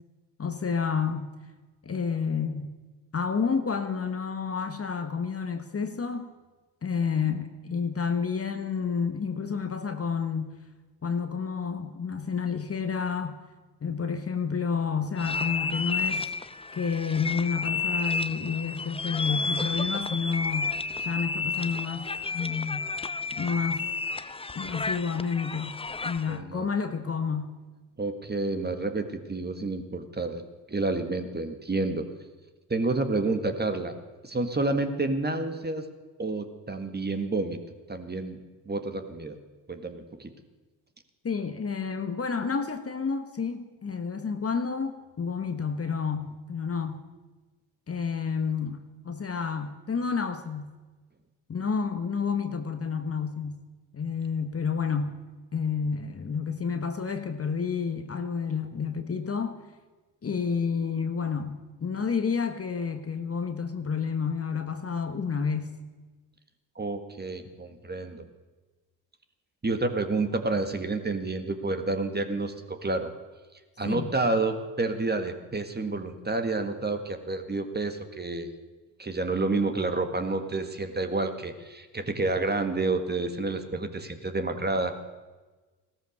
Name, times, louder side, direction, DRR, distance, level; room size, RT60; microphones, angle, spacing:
voice 1, 0.4-1.3 1.8-2.8 3.1-6.3 6.8-10.5 11.0-13.4 13.8-16.3 16.7-22.1 22.3-22.9 23.3-23.9 24.5-25.7 26.0-27.5 41.2-47.0 47.9-50.7 51.5-53.6 53.9-55.2 55.5-59.6 60.2-65.7 73.8-74.1, left 6 dB, 30° left, 8 dB, 1.5 m, -30 dB
sound 1, 15.2-26.4, left 4 dB, 10° left, 0.7 m, -32 dB
voice 2, 26.3-26.6 28.0-30.4 30.7-32.1 32.7-33.9 34.2-35.9 36.2-37.6 37.9-38.4 38.7-39.4 39.7-40.3 66.8-68.3 69.6-73.1 73.8-78.5 79.0-84.9, right 3 dB, 20° right, 7 dB, 1.8 m, -29 dB
16.0 x 13.5 x 6.7 m, 1.2 s
hypercardioid pair, 55°, 46 cm